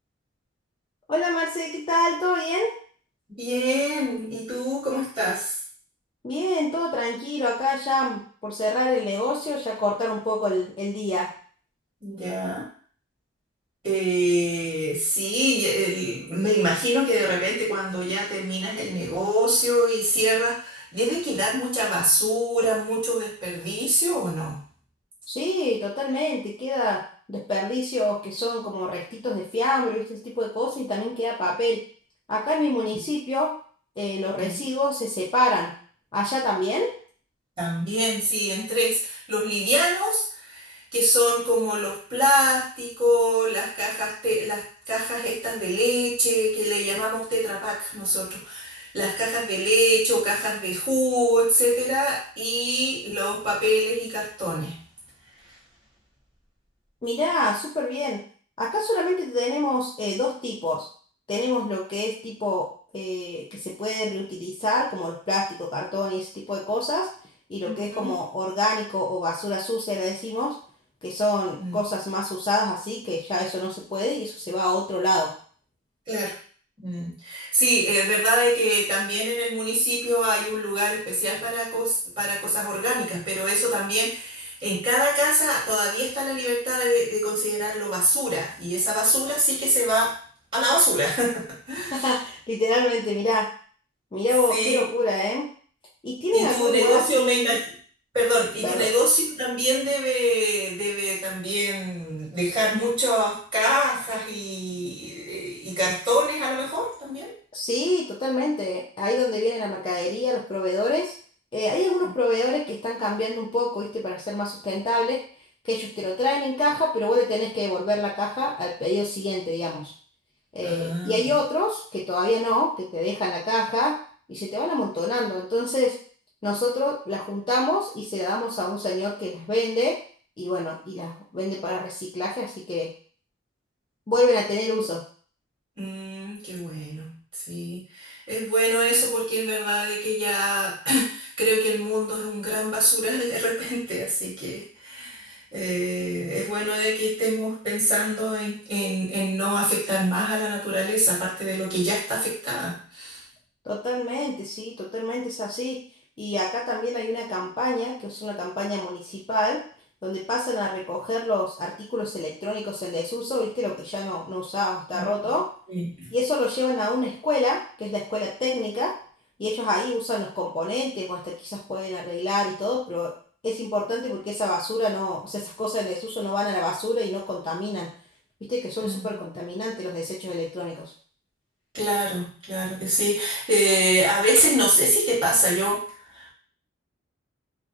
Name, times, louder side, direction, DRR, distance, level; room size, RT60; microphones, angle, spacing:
voice 1, 1.1-2.7 6.2-11.3 25.3-27.0 27.3-31.8 32.3-33.5 34.0-35.7 36.1-36.9 57.0-58.2 58.6-60.9 61.3-62.7 62.9-67.1 67.5-70.5 71.0-75.3 91.9-93.5 94.1-95.5 96.0-97.6 98.6-98.9 107.5-111.1 111.5-115.2 115.6-119.9 120.5-124.0 124.3-126.0 126.4-130.0 130.4-132.9 134.1-135.0 153.7-155.8 156.2-159.6 160.0-165.5 166.1-168.9 169.4-173.1 173.4-177.9 178.5-180.9, left 1 dB, 25° left, -3 dB, 0.3 m, -26 dB
voice 2, 3.3-5.6 12.0-12.7 13.8-24.6 32.9-33.0 34.4-34.7 37.6-54.8 67.6-68.1 71.6-71.8 76.1-76.3 76.8-90.2 90.5-92.1 94.5-94.8 96.3-97.7 98.1-107.3 112.0-112.1 120.6-121.3 135.8-137.1 137.5-153.2 164.9-165.1 165.7-166.1 178.8-179.2 181.7-185.8 186.1-186.3, equal, 25° right, -5 dB, 1.0 m, -24 dB
2.4 x 2.0 x 2.6 m, 0.43 s
head